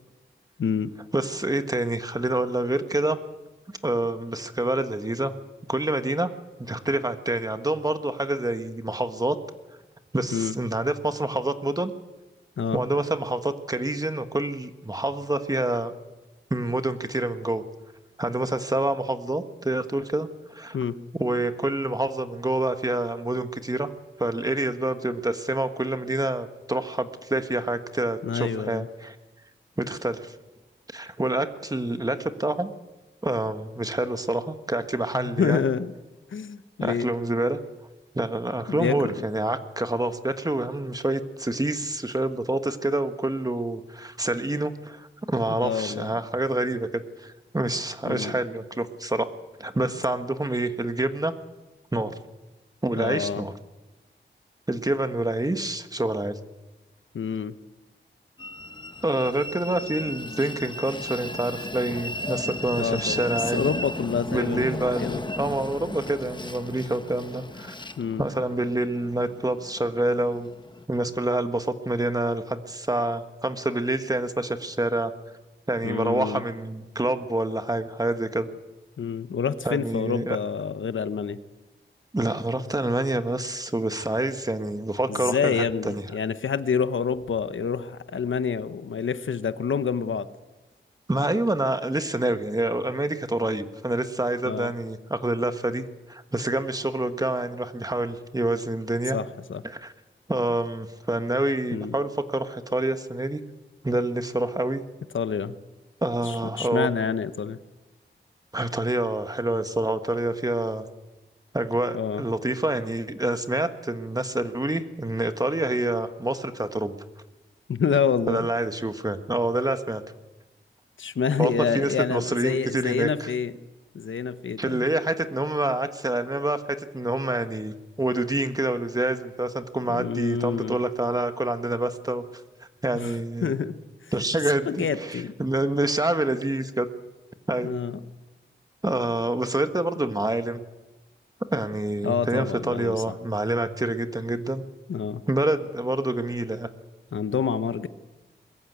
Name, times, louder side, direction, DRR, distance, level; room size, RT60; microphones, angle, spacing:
voice 1, 0.6-0.9 10.3-10.5 12.6-12.8 20.7-21.0 28.2-28.9 35.1-35.9 36.3-37.1 38.7-39.0 45.5-46.1 48.0-48.3 53.0-53.4 57.1-57.5 62.7-65.2 68.0-68.2 75.8-76.4 79.0-81.4 85.1-90.3 94.4-94.7 99.1-99.6 101.7-102.0 105.1-105.5 106.3-107.6 111.9-112.2 117.7-118.5 121.0-123.5 123.9-124.8 129.9-130.8 132.9-133.2 133.4-133.8 134.0-134.1 134.7-135.3 137.6-138.0 142.0-143.1 144.9-145.2 147.1-147.9, left 6 dB, 90° left, 13 dB, 0.9 m, -27 dB
voice 2, 1.1-3.2 3.8-5.3 5.7-6.3 6.6-9.4 10.1-11.9 12.7-15.9 16.5-17.6 18.2-20.8 21.1-23.9 24.2-29.1 29.8-30.3 30.9-32.7 33.2-35.6 36.8-37.6 38.1-49.3 49.6-51.3 51.9-52.1 52.8-53.5 54.7-56.4 59.0-63.6 64.3-67.7 68.2-70.5 70.9-75.1 75.7-78.5 79.6-80.4 82.1-86.0 91.1-99.2 99.6-99.9 100.3-103.4 103.8-104.8 106.0-106.9 108.5-110.8 111.5-116.9 118.3-120.0 121.4-123.3 124.6-132.2 132.8-133.5 134.1-136.9 137.5-137.7 138.8-140.6 141.5-144.6 145.3-146.7, right 1 dB, 20° right, 9 dB, 1.4 m, -27 dB
Train, 58.4-70.8, left 1 dB, 25° left, 0.9 m, -35 dB
22.0 x 14.5 x 9.3 m, 1.1 s
wide cardioid pair, 75°, 20 cm